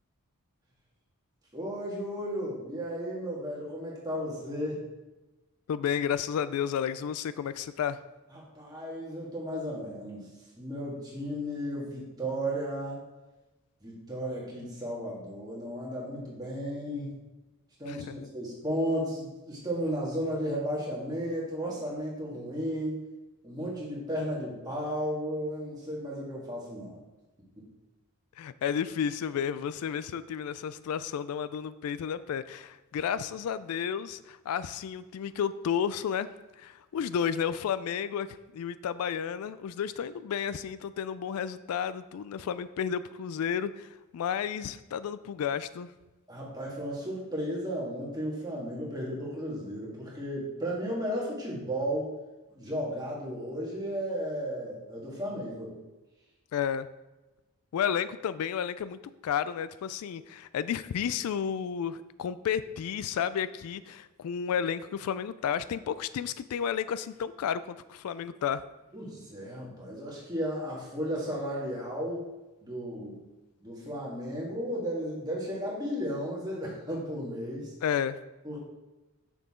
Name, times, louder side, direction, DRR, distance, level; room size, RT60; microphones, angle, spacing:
voice 1, 1.5-4.8 8.3-10.3 10.6-13.0 13.8-17.1 17.8-23.0 23.4-27.0 46.3-52.1 52.6-55.7 68.9-72.2 72.6-73.2 73.6-77.7 78.4-78.6, equal, 15° right, -4 dB, 1.8 m, -34 dB
voice 2, 5.7-8.0 17.9-18.2 28.4-36.3 36.6-38.3 38.5-45.9 56.5-56.9 57.7-59.0 59.2-68.6 77.8-78.2, left 8 dB, 80° left, 15 dB, 0.3 m, -32 dB
6.7 x 6.2 x 3.7 m, 1.1 s
head